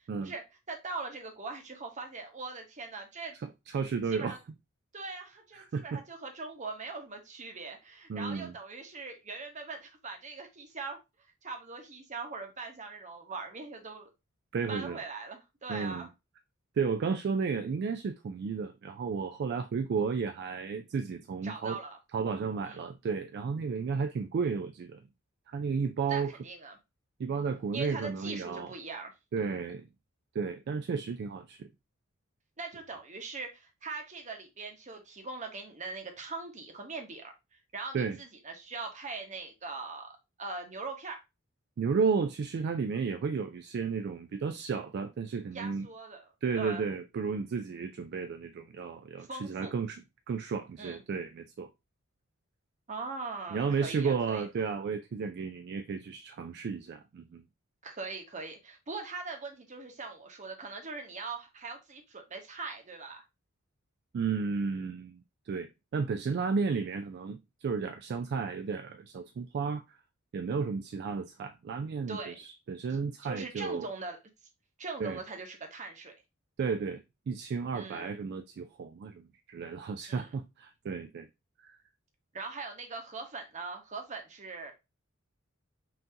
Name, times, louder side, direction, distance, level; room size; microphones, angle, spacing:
voice 1, 0.7-3.4 4.2-4.4 4.9-11.0 11.4-14.1 14.7-16.1 21.4-22.0 22.6-22.8 26.1-26.7 27.7-29.1 32.6-37.3 37.7-40.1 40.4-41.2 45.5-46.9 49.3-49.7 50.8-51.0 52.9-54.5 57.8-63.2 72.1-72.4 73.2-74.2 74.8-76.1 77.7-78.2 80.1-80.3 82.3-84.7, right 3 dB, 35° right, 0.9 m, -41 dB
voice 2, 3.4-4.4 5.6-6.0 8.1-8.5 14.5-15.0 15.7-16.1 16.8-21.8 22.1-25.0 25.5-26.4 27.2-28.7 29.3-29.9 30.3-31.7 37.9-38.2 41.8-45.9 46.4-51.7 53.5-57.4 64.1-65.2 65.5-70.0 70.3-73.9 75.0-75.2 76.6-81.3 81.6-81.8, right 5 dB, 50° right, 0.3 m, -33 dB
5.7 x 2.7 x 2.7 m
head